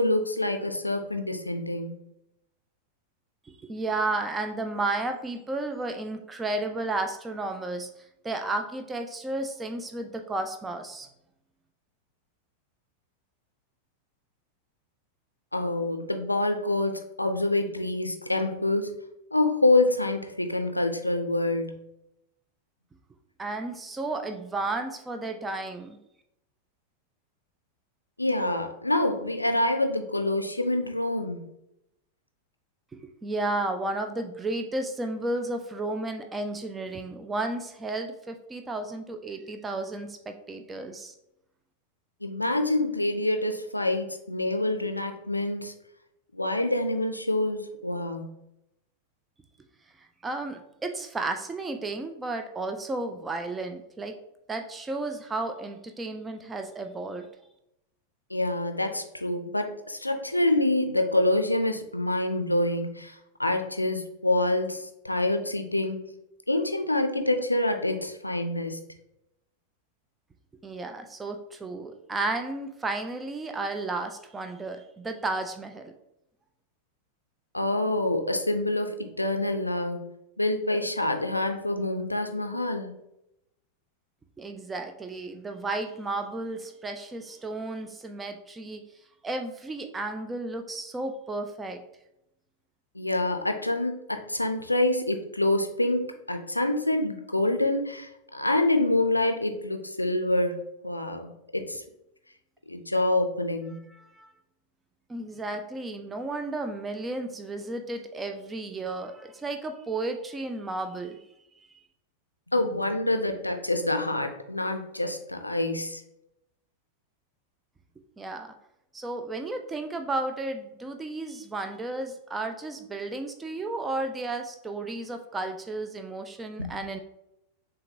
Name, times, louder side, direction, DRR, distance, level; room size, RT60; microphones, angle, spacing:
voice 1, 0.0-2.0 15.5-18.9 19.3-21.8 28.2-31.5 42.2-45.7 46.3-48.4 58.3-66.1 66.5-68.9 77.5-80.0 80.4-82.9 92.9-96.0 96.3-101.8 102.7-103.9 112.5-116.0 126.6-126.7, left 2 dB, 85° left, 6 dB, 0.4 m, -26 dB
voice 2, 3.5-7.9 8.2-11.1 23.4-26.0 32.9-41.1 50.0-54.2 54.5-57.3 70.6-75.9 84.4-88.8 89.2-91.8 103.9-104.3 105.1-111.2 118.0-118.5 118.9-127.0, right 2 dB, 15° right, 6 dB, 0.4 m, -33 dB
6.4 x 2.2 x 2.7 m, 0.84 s
figure-of-eight pair, 90°, 0 cm